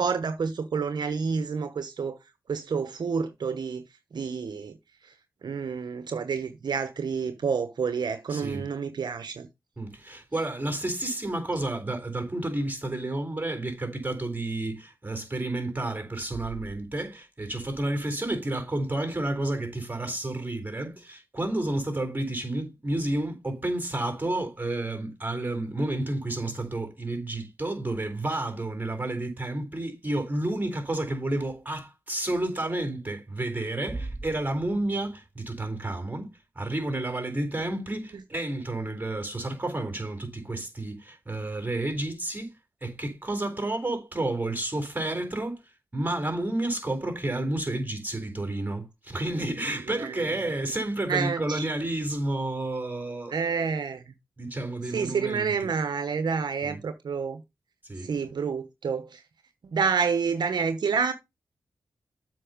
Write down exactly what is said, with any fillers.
ricorda questo colonialismo, questo, questo furto di, di, mm, insomma, degli- di altri popoli, ecco, non, Sì. non mi piace. Mm. Guarda, la stessissima cosa da- dal punto di vista delle ombre mi è capitato di eh, sperimentare personalmente e ci ho fatto una riflessione e ti racconto anche una cosa che ti farà sorridere. Quando sono stato al British Mu- Museum ho pensato ehm, al momento in cui sono stato in Egitto, dove vado nella Valle dei Templi. Io l'unica cosa che volevo assolutamente vedere era la mummia di Tutankhamon. Arrivo nella Valle dei Templi, entro nel suo sarcofago, c'erano tutti questi eh, re egizi, e che cosa trovo? Trovo il suo feretro, ma la mummia scopro che è al Museo Egizio di Torino. Quindi, perché sempre per il Eh, colonialismo, eh, diciamo, dei sì, si rimane monumenti. male, dai, è Mm, proprio, sì. sì, brutto. Dai, Daniele, ti lascio.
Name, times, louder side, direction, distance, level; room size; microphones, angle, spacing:
voice 1, 0.0-2.2 2.5-3.8 4.1-4.7 5.0-5.1 5.4-9.5 49.9-50.2 51.1-51.7 53.3-54.0 54.9-57.4 58.0-59.2 59.6-61.1, right 5 dB, 70° right, 1.1 m, -29 dB
voice 2, 8.3-8.7 9.8-36.3 36.6-42.5 42.8-45.6 45.9-53.4 54.4-55.7 56.6-56.8 57.8-58.1, right 1 dB, 25° right, 3.9 m, -30 dB
7.6 x 5.6 x 5.1 m
cardioid pair, 65°, 8 cm